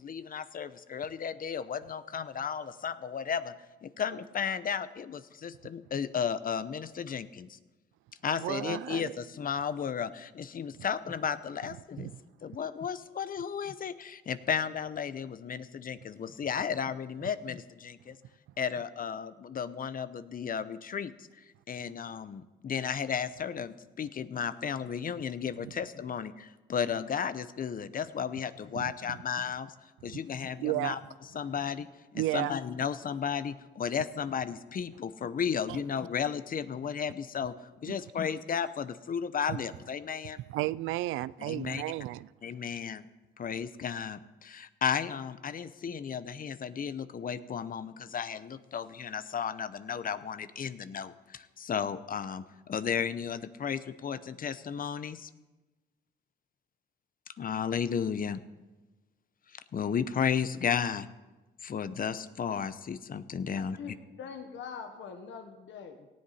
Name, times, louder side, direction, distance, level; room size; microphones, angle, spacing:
voice 1, 0.0-3.5 3.8-7.6 8.2-12.1 12.4-18.2 18.6-21.3 21.7-29.7 30.0-31.0 31.3-31.9 32.1-37.5 37.8-40.4 41.5-41.8 42.4-43.0 43.4-55.3 57.4-58.4 59.7-61.1 61.6-63.8, left 7 dB, 45° left, 0.8 m, -34 dB
voice 2, 8.4-9.2 10.8-10.9 12.0-12.1 28.7-28.9 30.6-31.0 32.2-32.5 35.7-35.8 37.9-38.0 39.5-39.6 40.5-42.3, right 17 dB, 90° right, 0.4 m, -33 dB
voice 3, 63.6-66.1, left 6 dB, 70° left, 1.3 m, -43 dB
18.0 x 15.0 x 4.3 m
cardioid pair, 90°, 20 cm